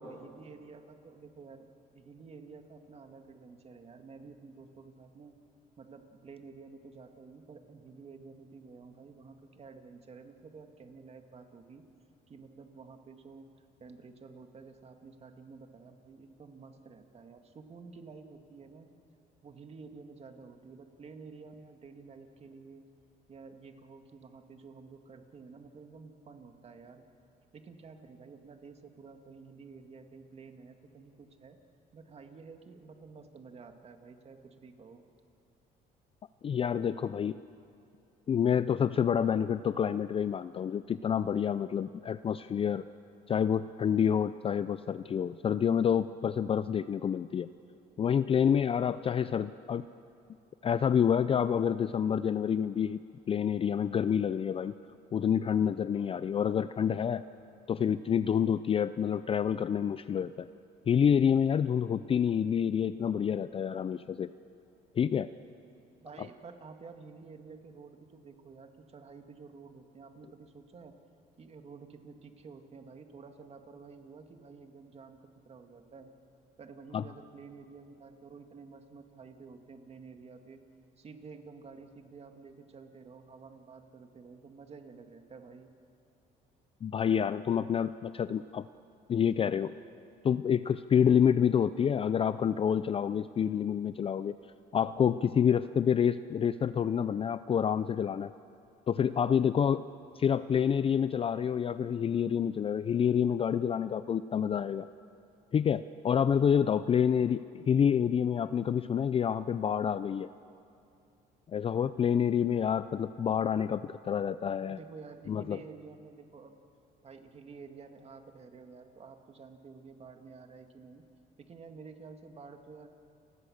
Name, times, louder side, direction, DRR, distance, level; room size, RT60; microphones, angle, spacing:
voice 1, 0.0-5.4 5.8-11.8 12.3-13.5 13.8-18.9 19.4-22.9 23.3-27.0 27.5-31.6 31.9-35.0 66.0-71.0 71.4-76.1 76.6-80.6 81.0-85.7 114.7-116.6 117.0-121.0 121.4-122.9, right 4 dB, 40° right, 6 dB, 2.1 m, -51 dB
voice 2, 36.4-37.4 38.3-42.9 43.3-47.5 48.0-49.8 50.6-53.0 53.3-54.7 55.1-57.2 57.7-60.5 60.9-64.3 65.0-65.3 76.9-77.0 86.8-88.6 89.1-89.7 90.2-94.3 94.7-98.3 98.9-99.8 100.2-104.9 105.5-110.3 111.5-114.8 115.3-115.6, left 8 dB, 35° left, 14 dB, 0.5 m, -28 dB
29.0 x 20.5 x 6.6 m, 2.6 s
cardioid pair, 110°, 17 cm